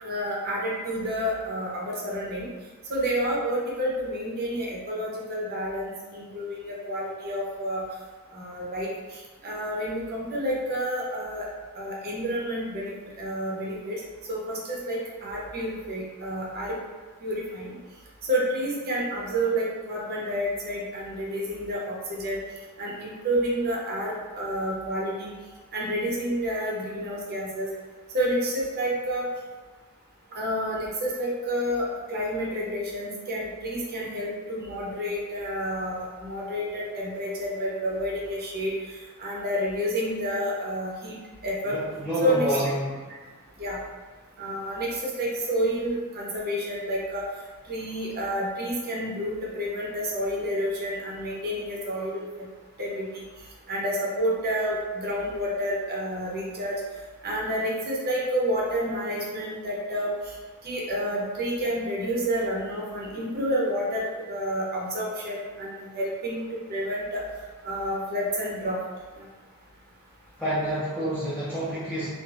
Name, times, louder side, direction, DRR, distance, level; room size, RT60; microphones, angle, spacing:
voice 1, 0.0-2.5 2.9-7.8 8.3-11.5 11.8-12.9 13.2-14.0 14.3-16.8 17.2-17.8 18.3-22.4 22.8-25.3 25.7-27.7 28.1-29.3 30.3-38.7 39.2-41.2 41.4-41.7 42.2-42.6 43.6-43.8 44.4-47.2 47.7-52.3 52.8-53.3 53.7-56.8 57.2-60.1 60.6-66.4 66.7-67.2 67.6-68.8 69.2-69.3, equal, 45° right, -4 dB, 0.6 m, -29 dB
voice 2, 41.7-42.9 70.4-72.2, right 1 dB, 10° left, -11 dB, 0.5 m, -28 dB
2.3 x 2.0 x 3.2 m, 1.4 s
head